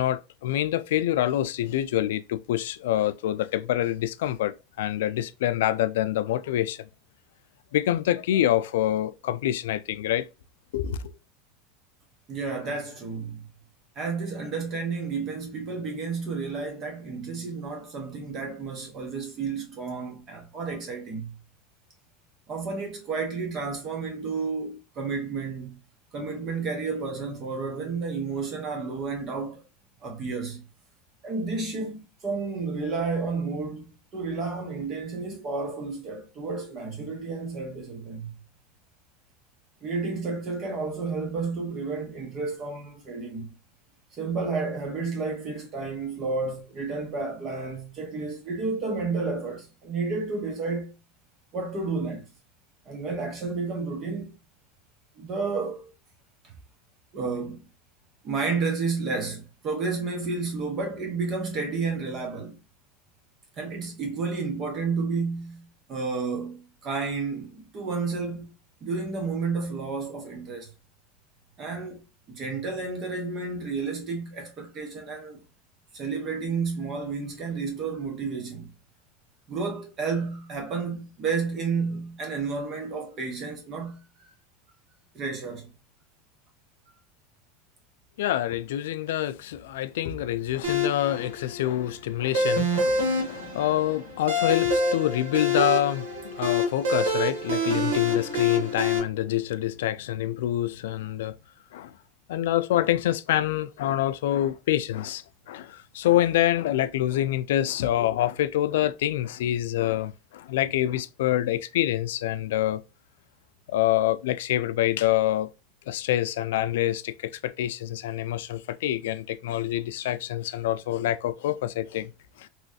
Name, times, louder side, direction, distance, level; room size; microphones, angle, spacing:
voice 1, 0.0-6.8 7.7-10.3 10.7-11.1 88.2-101.4 101.7-101.9 102.3-112.8 113.7-115.5 115.9-122.1 122.4-122.5, left 13 dB, 85° left, 0.3 m, -26 dB
voice 2, 12.3-13.4 13.9-21.3 22.5-25.8 26.1-29.6 30.0-30.6 31.2-38.3 39.8-43.6 44.1-50.9 51.5-52.2 52.9-54.4 55.2-55.9 57.1-57.6 58.2-62.6 63.6-68.5 68.8-70.7 71.6-75.4 75.9-78.7 79.5-84.0 85.1-85.7, right 4 dB, 35° right, 1.2 m, -31 dB
sound 1, 90.6-99.0, left 1 dB, 90° right, 1.2 m, -26 dB
3.1 x 3.1 x 2.6 m
supercardioid pair, 135°, 0 cm